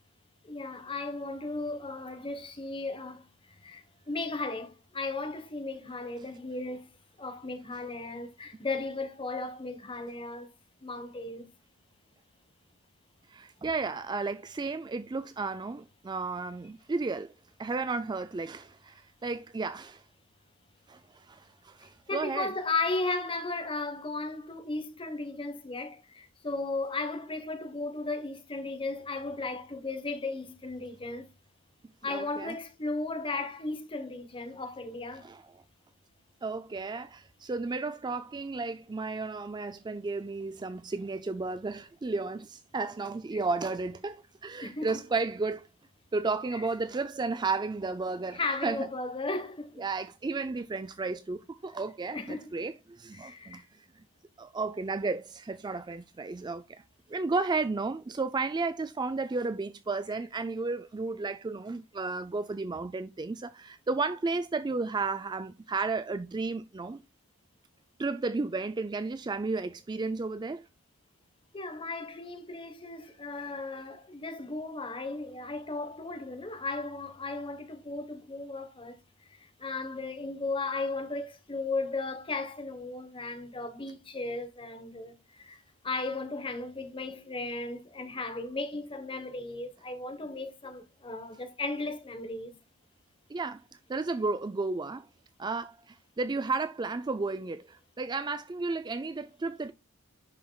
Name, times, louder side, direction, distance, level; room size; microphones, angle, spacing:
voice 1, 0.4-6.9 7.2-10.5 10.8-11.5 21.8-31.3 32.0-35.3 43.3-43.4 44.6-45.0 46.5-46.6 48.3-49.8 52.1-52.5 53.1-53.7 71.5-79.0 79.3-92.5, left 3 dB, 25° left, 1.1 m, -36 dB
voice 2, 13.3-17.3 17.6-20.0 20.9-22.5 32.1-32.6 35.2-35.4 36.4-45.7 46.1-48.9 49.8-53.9 54.4-56.7 57.1-67.0 68.0-70.7 93.3-93.6 93.9-95.1 95.4-99.7, right 3 dB, 20° right, 0.3 m, -33 dB
10.5 x 5.7 x 2.3 m
head